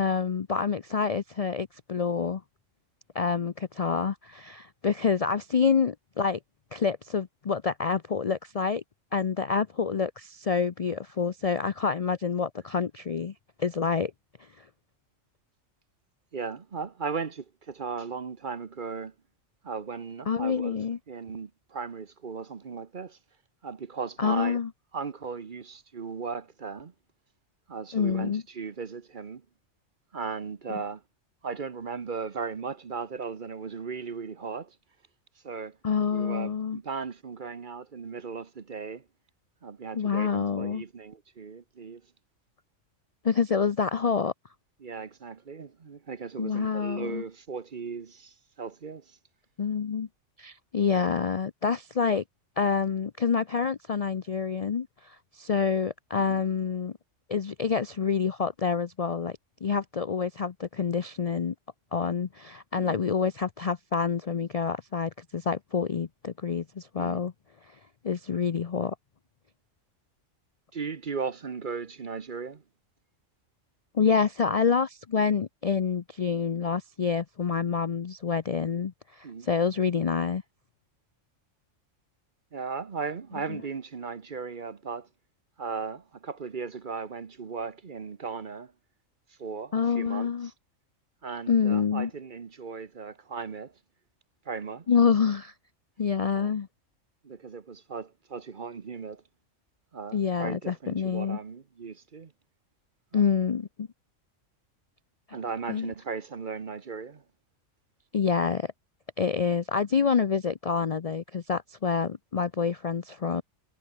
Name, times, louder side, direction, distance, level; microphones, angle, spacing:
voice 1, 0.0-2.4 3.1-6.4 6.7-8.8 9.1-13.3 13.6-14.1 20.3-21.0 24.2-24.7 27.9-28.4 35.8-36.8 39.9-40.8 43.2-44.3 46.4-47.2 49.6-50.1 50.4-52.2 52.6-56.9 57.3-61.5 61.9-67.3 68.0-68.9 73.9-80.4 83.5-83.6 89.7-90.5 91.5-92.1 94.9-95.5 96.0-96.7 100.1-101.4 103.1-103.9 105.7-105.9 108.1-108.7 109.2-113.4, left 6 dB, 45° left, 0.5 m, -27 dB
voice 2, 16.3-19.1 19.6-20.8 21.1-23.2 23.6-24.6 24.9-26.9 27.7-29.4 30.1-31.0 31.4-34.8 35.4-35.8 36.1-39.1 39.6-42.0 44.8-49.2 56.2-56.4 62.8-63.0 66.9-67.2 70.7-72.6 79.2-79.5 82.5-85.1 85.6-88.7 89.3-90.5 91.2-93.8 94.4-94.9 96.3-96.5 97.2-99.2 99.9-102.3 103.1-103.2 105.3-107.2, right 5 dB, 45° right, 1.0 m, -37 dB
omnidirectional pair, 1.3 m